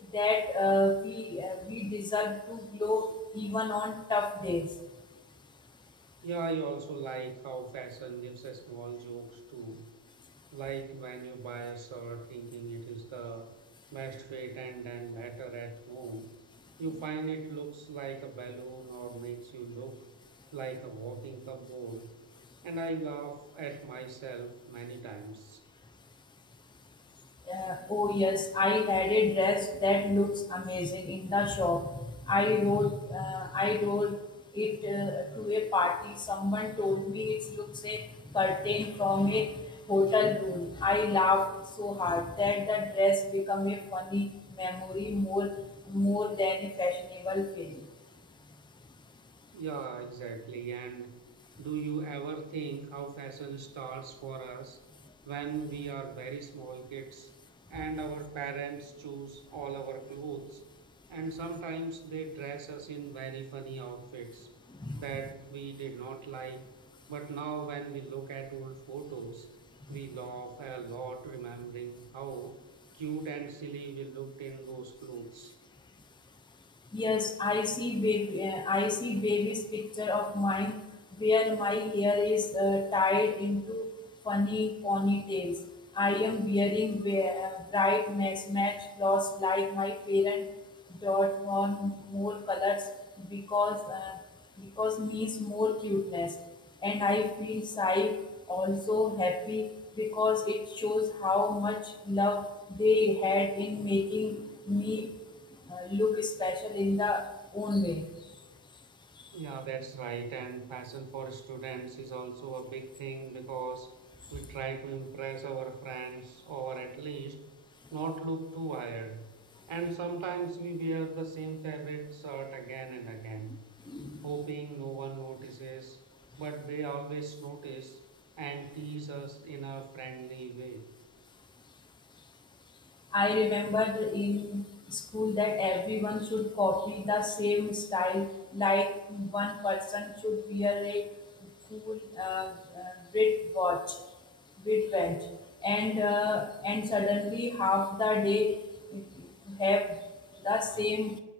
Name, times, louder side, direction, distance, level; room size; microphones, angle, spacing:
voice 1, 0.1-4.7 27.5-31.9 32.3-34.2 34.5-38.1 38.3-39.5 39.9-44.3 44.6-45.6 45.9-47.8 64.8-65.0 76.9-80.8 81.2-83.9 84.3-85.6 85.9-90.4 91.0-92.8 93.3-94.2 94.6-96.3 96.8-98.2 98.5-99.7 100.0-102.4 102.7-104.4 104.7-105.1 105.7-108.1 123.9-124.2 133.1-134.6 134.9-138.3 138.5-141.0 141.7-144.0 144.6-145.2 145.6-148.6 148.9-149.0 149.5-150.0 150.4-151.2, left 3 dB, 10° left, 0.8 m, -29 dB
voice 2, 6.2-9.9 10.5-13.5 13.9-16.3 16.8-20.1 20.5-22.1 22.6-25.6 49.5-51.2 51.6-54.8 55.3-57.3 57.7-60.6 61.1-64.5 65.0-66.6 67.1-69.5 69.9-72.6 72.9-75.6 109.3-113.9 114.3-117.4 117.9-119.3 119.7-123.6 124.2-126.0 126.4-128.0 128.4-130.8, right 5 dB, 75° right, 1.4 m, -39 dB
18.5 x 7.9 x 5.6 m
wide cardioid pair, 155°, 47 cm